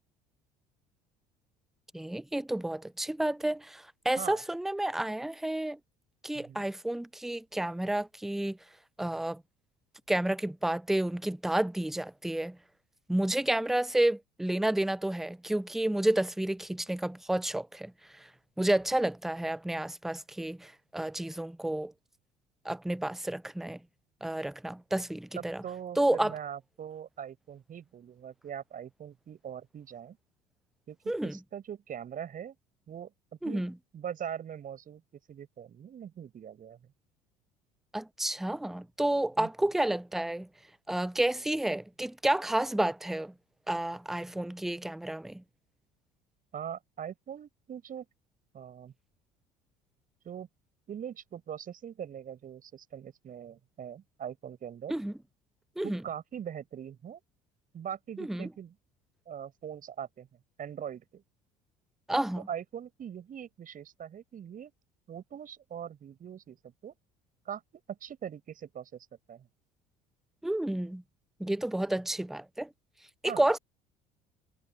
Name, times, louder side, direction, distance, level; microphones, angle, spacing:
voice 1, 1.9-5.8 6.2-8.6 9.0-9.4 10.1-12.6 13.1-18.3 18.6-21.9 22.6-23.8 24.2-25.6 26.0-26.4 31.1-31.4 33.4-33.8 37.9-40.5 40.9-43.3 43.7-45.4 54.9-55.1 55.8-56.0 58.2-58.5 62.1-62.5 70.4-71.0 71.4-72.7 73.2-73.6, right 1 dB, ahead, 0.4 m, -30 dB
voice 2, 6.3-6.7 25.4-30.2 30.9-32.6 32.9-33.1 33.4-33.6 33.9-35.0 35.3-36.8 39.4-39.5 46.5-48.0 48.5-48.9 50.2-50.5 50.9-54.9 55.8-57.2 57.7-58.7 59.3-60.3 60.6-61.2 62.5-64.7 65.1-66.9 67.5-67.6 67.9-69.5 73.3-73.4, right 9 dB, 40° right, 7.9 m, -41 dB
figure-of-eight pair, 60°, 21 cm